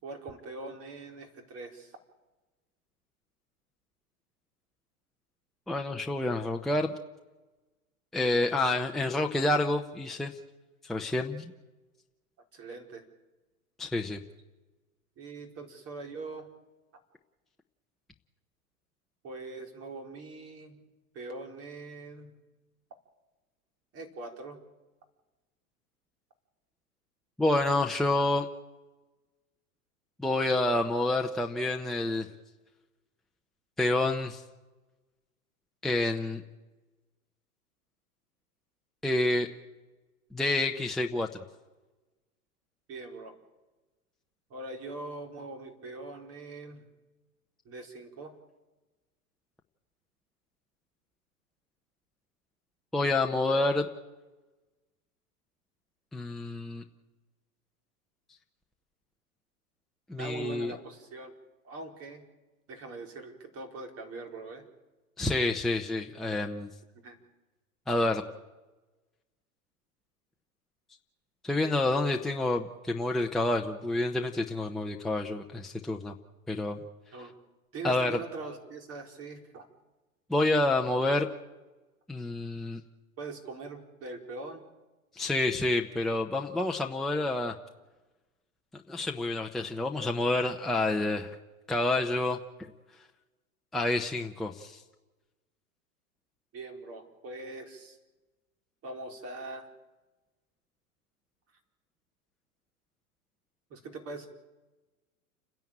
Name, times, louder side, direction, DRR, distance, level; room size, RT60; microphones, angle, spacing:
voice 1, 0.0-2.0 12.5-13.1 15.2-16.5 19.2-20.8 21.1-22.3 23.9-24.6 42.9-43.3 44.5-46.9 47.6-48.3 60.2-61.3 61.6-62.2 62.7-64.7 67.0-67.2 77.1-77.3 77.7-79.7 83.2-84.6 96.5-98.0 98.8-99.7 103.7-104.3, right 3 dB, 30° right, 4 dB, 4.3 m, -42 dB
voice 2, 5.7-7.0 8.1-10.3 10.8-11.5 13.8-14.2 27.4-28.5 30.2-32.3 33.8-34.4 35.8-36.4 39.0-39.5 40.3-41.4 52.9-53.9 56.1-56.8 60.1-60.7 65.2-66.7 67.9-68.2 71.4-76.1 76.5-76.8 77.8-78.2 80.3-81.3 82.1-82.8 85.2-87.6 88.9-91.4 91.7-92.4 93.7-94.8, left 2 dB, ahead, 2 dB, 0.8 m, -28 dB
30.0 x 10.5 x 8.8 m, 1.1 s
hypercardioid pair, 110°, 45 cm